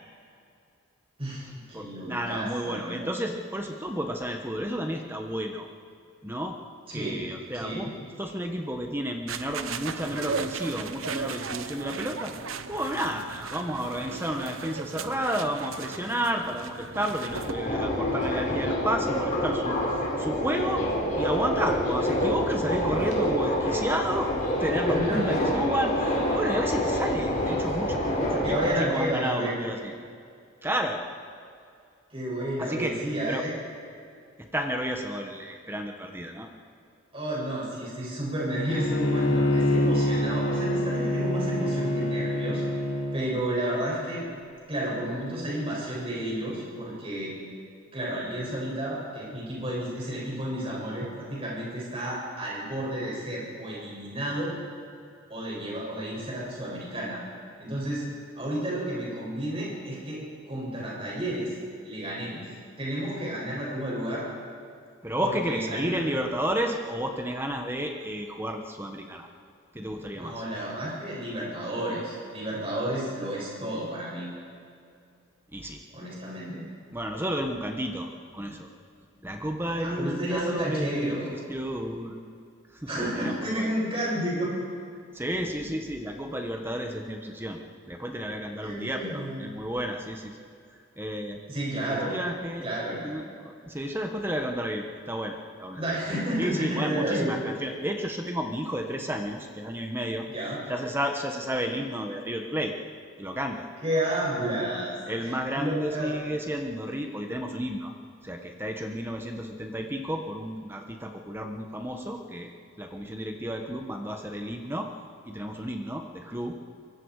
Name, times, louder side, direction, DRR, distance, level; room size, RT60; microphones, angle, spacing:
voice 1, 1.2-3.1 6.9-7.3 7.5-7.9 24.9-25.4 27.9-28.1 28.4-29.6 32.1-33.5 37.1-42.6 43.1-44.3 44.7-47.3 47.9-54.5 55.3-57.2 57.6-58.0 58.4-60.2 60.5-61.5 61.8-62.4 62.8-64.2 65.2-66.0 70.2-74.3 75.9-76.7 79.8-81.3 82.9-84.5 86.7-86.8 88.6-89.4 91.5-92.2 92.6-93.0 95.7-97.5 100.3-100.6 103.8-106.3, right 1 dB, 25° right, -5 dB, 7.2 m, -31 dB
voice 2, 1.7-5.7 6.2-6.5 6.9-7.9 8.2-12.3 12.7-19.8 20.2-20.9 21.2-24.3 24.6-28.6 28.9-29.9 30.6-31.0 32.6-32.9 33.3-33.4 34.4-36.5 65.0-69.3 69.7-70.3 75.5-75.8 76.9-78.7 79.2-82.2 82.7-83.7 85.1-87.6 87.9-90.3 91.0-91.4 91.9-92.6 93.0-96.0 96.4-100.3 100.7-102.7 103.2-103.7 105.1-107.9 108.2-112.5 112.8-114.9 115.2-116.5, equal, 10° right, 3 dB, 1.2 m, -32 dB
sound 1, 9.3-17.5, right 5 dB, 80° right, 0.9 m, -36 dB
Subway metro underground, 17.3-28.7, equal, 35° left, 4.8 m, -27 dB
Bowed string instrument, 38.7-43.2, left 1 dB, 60° left, 3.2 m, -26 dB
24.0 x 24.0 x 4.9 m, 2.4 s
head